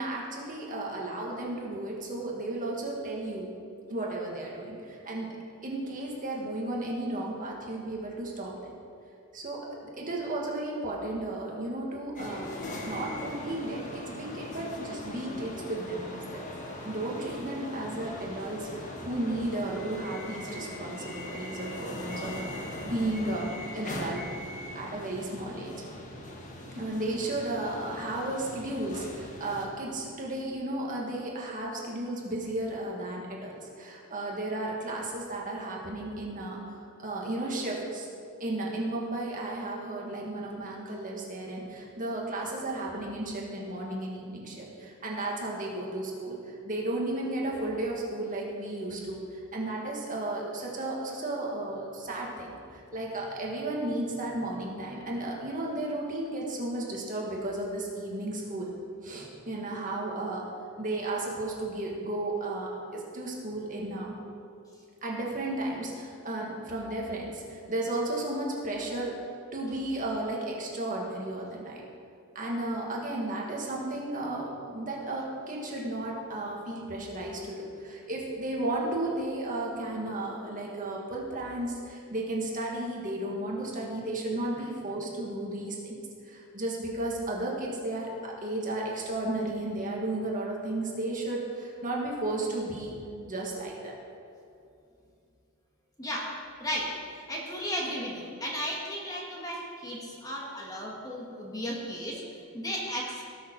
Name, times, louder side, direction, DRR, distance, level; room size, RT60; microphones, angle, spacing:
voice 1, 0.0-3.5 3.9-5.3 5.6-8.7 9.3-12.5 12.9-16.4 16.8-22.3 22.6-23.5 23.7-24.2 24.7-25.7 26.8-38.1 38.4-49.2 49.5-58.7 59.0-60.5 60.8-64.1 65.0-69.1 69.5-71.9 72.4-86.0 86.3-92.9 93.3-94.0, right 1 dB, 40° right, -3 dB, 1.9 m, -34 dB
sound 1, 12.2-29.7, left 1 dB, 35° left, 1.4 m, -40 dB
voice 2, 96.0-96.3 96.6-102.2 102.5-103.2, equal, 15° left, -3 dB, 1.7 m, -35 dB
18.0 x 6.7 x 4.6 m, 2.5 s
head